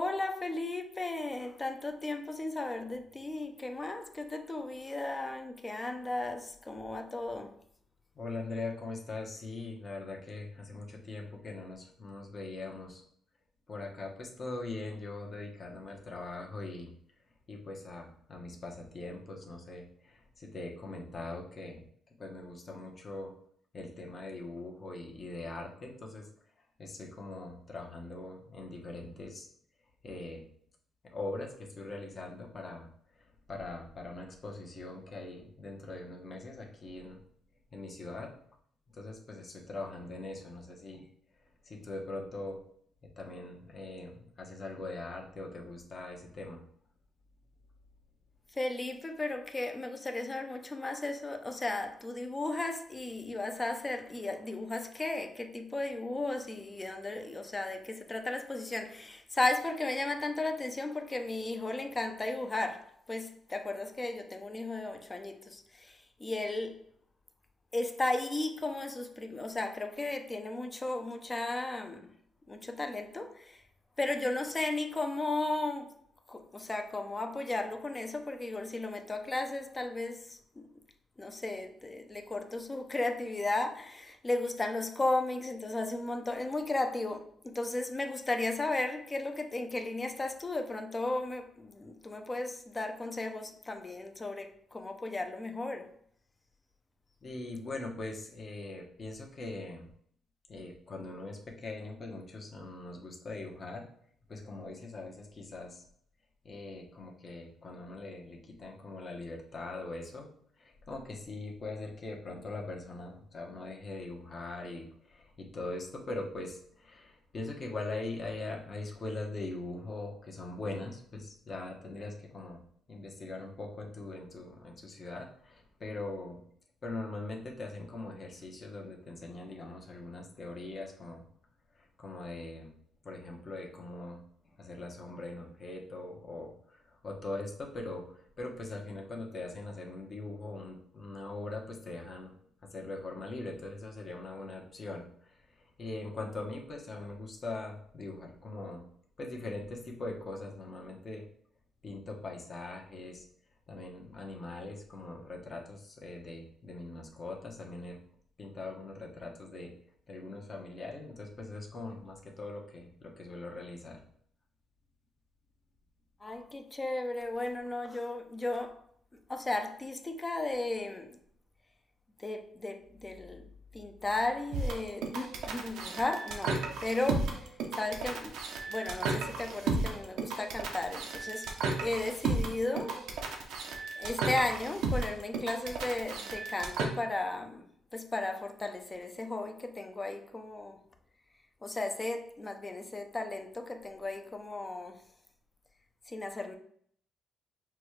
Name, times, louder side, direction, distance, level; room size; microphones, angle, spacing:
voice 1, 0.0-7.6 48.5-66.8 67.7-72.1 72.5-73.6 74.0-76.0 76.3-80.7 81.2-95.9 166.2-168.8 169.3-171.2 172.2-173.5 173.7-178.4 178.7-181.5 181.8-183.0 184.0-187.7 187.9-190.8 191.6-195.0 196.1-196.5, left 2 dB, 25° left, 0.6 m, -35 dB
voice 2, 8.1-13.0 13.7-16.9 17.5-21.8 22.2-23.3 23.7-26.3 26.8-29.5 30.0-30.4 31.0-32.9 33.2-37.2 37.7-38.4 38.9-41.1 41.6-42.6 43.2-46.6 97.2-99.9 100.5-103.9 104.3-105.8 106.4-110.3 110.6-122.6 122.9-126.4 126.8-131.2 131.7-132.7 133.0-142.4 142.7-148.8 149.2-151.2 151.8-153.3 153.7-158.0 158.4-159.7 160.1-164.0, left 2 dB, 40° left, 1.0 m, -41 dB
sound 1, 174.5-186.9, right 3 dB, 85° right, 0.7 m, -33 dB
5.9 x 2.4 x 3.2 m
cardioid pair, 90°, 0 cm